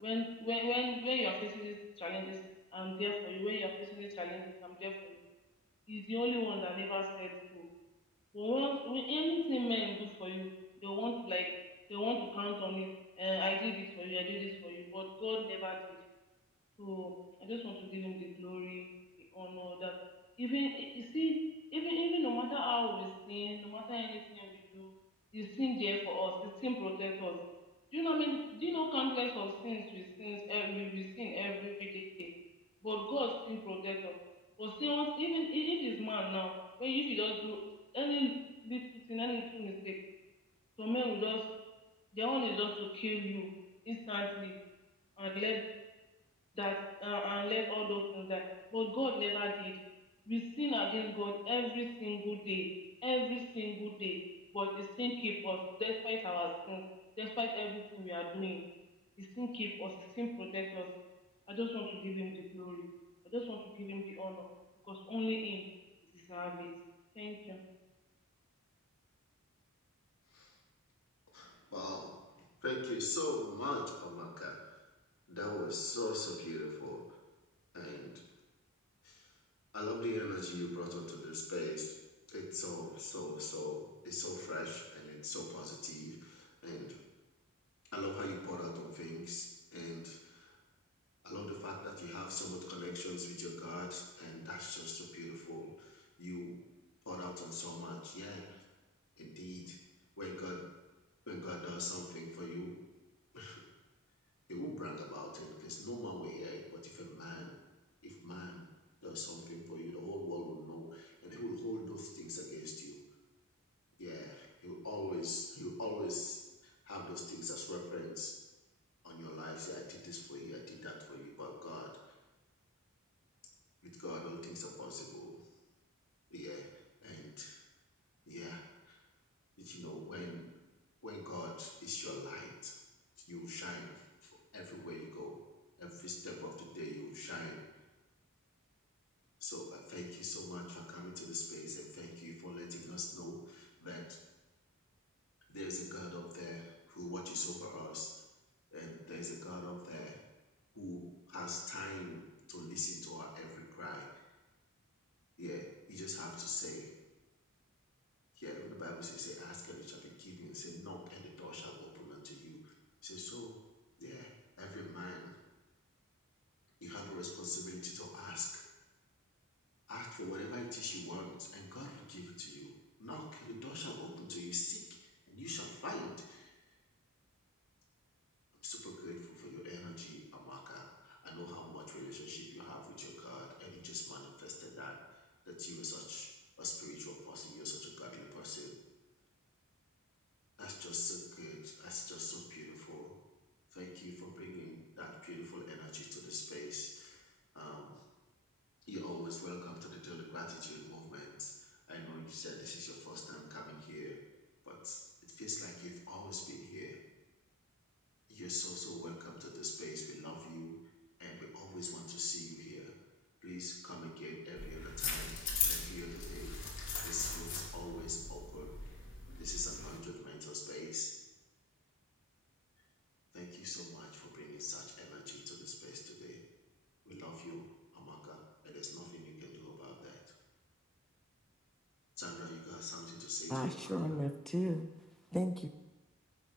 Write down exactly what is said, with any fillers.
When when when when you're facing these challenges, I'm there for you. When you're facing these challenges, I'm there for you. He's the only one that never said no. But once when anything men do for you, they want to like they want to count on it. Uh, I did this for you, I did this for you, but God never did. So I just want to give him the glory, the honor that even you see, even even no matter how we sin, no matter anything we do, he's still there for us, he's still protect us. Do you know I mean do you know countless of sins we sins every we sin every day? But God still protect us. But still once even if it's man now, when if you just do any little thing, any little mistake, some men will just their own is just to kill you instantly and let that uh, and let all those things die. But God never did. We sin against God every single day, every single day. But He still keep us despite our sins, despite everything we are doing. He still keep us, He still protect us. I just want to give Him the glory. I just want to give Him the honor because only Him deserves it. Thank you. Wow, thank you so much, Amaka. That was so, so beautiful. And I love the energy you brought onto this space. It's so, so, so, it's so fresh and it's so positive. And I love how you poured out on things. And I love the fact that you have so much connections with your God. And that's just so beautiful. You poured out on so much. Yeah, indeed. When God, when God does something for you, He will brag about it. There's no one way here. But if a man, if man does something for you, the whole world will know, and he will hold those things against you. Yeah, he will always, he will always have those things as reference on your life. Say, I did this for you, I did that for you. But God, with God, all things are possible. Yeah, and yeah, you know, when when God is your light, you shine everywhere you go. Every step of the day, you shine. So I uh, thank you so much for coming to the space, and thank you for letting us know that there's a God up there who watches over us, and there's a God up there who has time to listen to our every cry. Yeah, you just have to say, yeah, the Bible says, say, ask and it shall be given, and say, knock and the door shall open unto you. Say, so, yeah, every man, you have a responsibility to ask. Ask for whatever it is you want, and God will give it to you. Knock, and the door shall open to you. Seek, and you shall find. I'm super grateful for your energy, Amaka. I know how much relationship you have with your God, and you just manifested that, that you are such a spiritual person, you're such a godly person. That's just so good. That's just so beautiful. Thank you for bringing that beautiful energy to the space. Um, You're always welcome to the Daily Gratitude Movement. I know you said this is your first time coming here, but it feels like you've always been here. You're so, so welcome to the space. We love you, and we always want to see you here. Please come again every other time, every other day. This room is always open. This is a non-judgmental space. Thank you so much for bringing such energy to the space today. We love you, Amaka, and there's nothing you can do about that. Sandra, you got something to say? I sure enough do. Thank you.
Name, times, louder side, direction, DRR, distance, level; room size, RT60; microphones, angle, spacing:
voice 1, 0.0-2.4 2.7-5.2 5.9-7.6 8.3-10.5 10.8-11.5 11.9-12.9 13.2-16.0 16.8-18.9 19.3-19.9 20.4-21.4 21.7-24.9 25.3-27.3 27.9-32.3 32.8-34.1 34.6-36.5 36.8-37.6 37.9-38.3 38.6-38.8 39.1-39.9 40.8-41.4 42.1-43.5 43.8-44.5 45.2-45.6 46.5-48.4 48.7-49.7 50.3-52.7 53.0-54.2 54.5-56.8 57.2-58.6 59.2-60.9 61.5-62.8 63.3-64.4 64.9-65.6 66.1-66.7 67.1-67.6, left 1 dB, 25° left, 0 dB, 1.5 m, -37 dB
voice 2, 71.3-74.8 75.3-77.2 77.7-78.2 79.0-79.4 79.7-82.0 82.3-87.0 87.9-90.6 91.2-96.6 97.0-98.6 99.2-99.8 100.2-100.6 101.3-102.8 103.3-103.6 104.5-107.6 108.0-108.7 109.0-113.0 114.0-118.3 119.0-122.2 123.8-125.5 126.3-126.7 127.0-127.6 128.3-129.0 129.6-130.5 131.0-132.8 133.3-135.4 135.8-137.6 139.4-144.2 145.5-148.1 148.7-150.2 150.7-154.1 155.4-156.9 158.4-162.7 163.0-163.5 164.0-164.3 164.6-165.4 166.8-168.6 169.9-176.5 178.5-186.3 186.6-188.7 190.6-193.2 193.7-198.0 198.9-204.2 204.6-205.0 205.3-207.0 208.3-210.8 211.2-212.9 213.4-215.3 215.7-216.6 217.0-218.7 219.4-221.1 223.3-226.4 227.0-228.4 228.6-230.2 232.2-234.2, left 2 dB, 90° left, -2 dB, 3.1 m, -44 dB
sound 1, 214.6-220.0, left 4 dB, 60° left, 2.7 m, -40 dB
voice 3, 233.5-234.9 235.3-235.7, equal, ahead, 5 dB, 0.5 m, -35 dB
16.0 x 7.6 x 5.2 m, 1.1 s
head